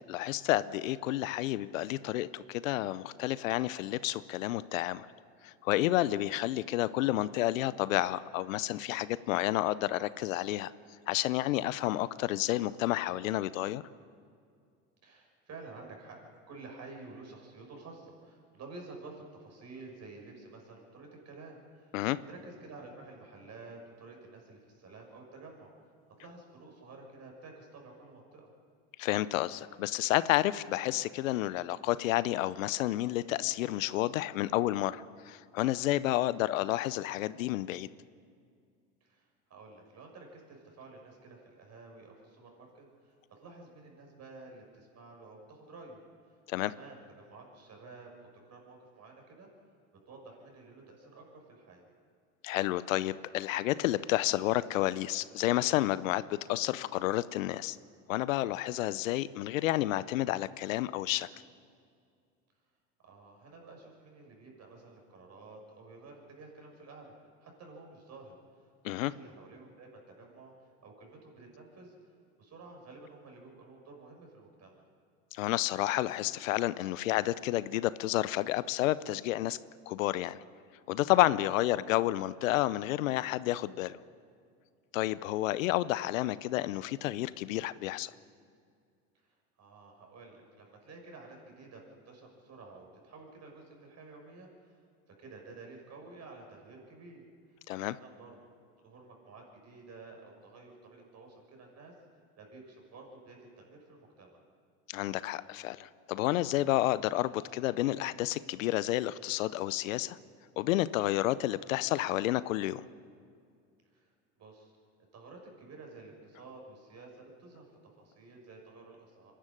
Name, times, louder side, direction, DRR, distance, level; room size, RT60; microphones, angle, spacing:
voice 1, 0.1-5.1 5.4-10.7 11.1-13.8 21.9-22.2 29.0-37.9 46.5-46.7 52.4-57.8 58.1-61.3 68.8-69.1 75.3-79.6 79.9-80.4 80.9-83.9 84.9-88.1 97.7-97.9 104.9-110.2 110.6-112.8, left 15 dB, 85° left, 17 dB, 0.7 m, -30 dB
voice 2, 15.0-16.2 16.5-22.0 22.3-25.7 26.2-28.5 36.1-36.4 39.0-46.4 46.6-48.2 48.4-49.5 50.1-51.9 63.0-67.1 67.4-72.1 72.4-74.8 81.4-81.6 89.1-94.8 95.1-97.2 97.8-98.6 98.8-101.9 102.4-104.4 113.9-114.8 115.1-119.3, right 3 dB, 40° right, 1 dB, 6.5 m, -51 dB
25.0 x 11.5 x 9.9 m, 2.3 s
hypercardioid pair, 85°, 38 cm